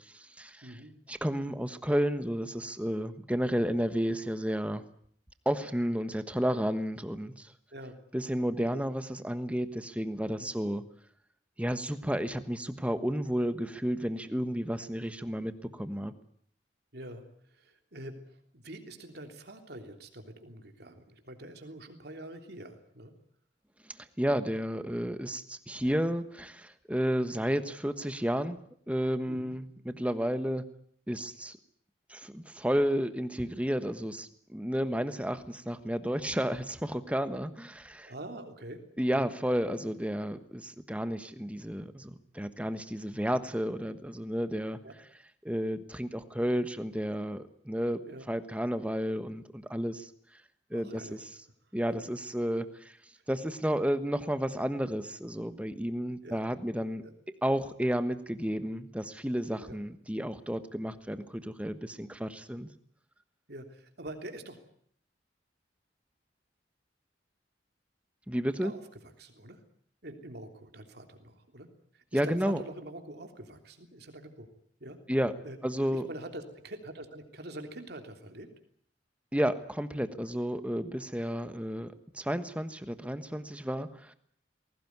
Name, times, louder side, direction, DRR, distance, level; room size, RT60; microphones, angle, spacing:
voice 1, 0.1-0.8 1.1-4.8 5.4-7.5 8.1-10.8 11.6-16.1 23.8-28.6 28.9-30.7 31.1-31.6 32.1-38.1 39.0-44.8 45.4-48.0 48.3-50.1 50.7-51.3 51.7-53.0 53.3-57.0 57.4-62.7 68.3-68.7 72.1-72.6 75.1-75.3 75.6-76.1 79.3-84.1, equal, 5° right, 11 dB, 1.3 m, -32 dB
voice 2, 0.6-0.9 1.4-1.7 6.1-6.2 7.7-8.0 10.3-10.6 16.9-23.1 29.3-29.5 38.0-38.8 39.1-39.3 44.8-44.9 48.0-48.2 50.7-51.2 56.2-56.4 57.0-57.1 59.6-59.8 63.5-64.6 68.6-69.6 70.0-71.7 71.9-74.5 74.8-75.0 75.4-75.6 75.9-78.5, right 1 dB, 60° right, 5 dB, 3.3 m, -45 dB
20.5 x 18.0 x 9.6 m, 0.63 s
head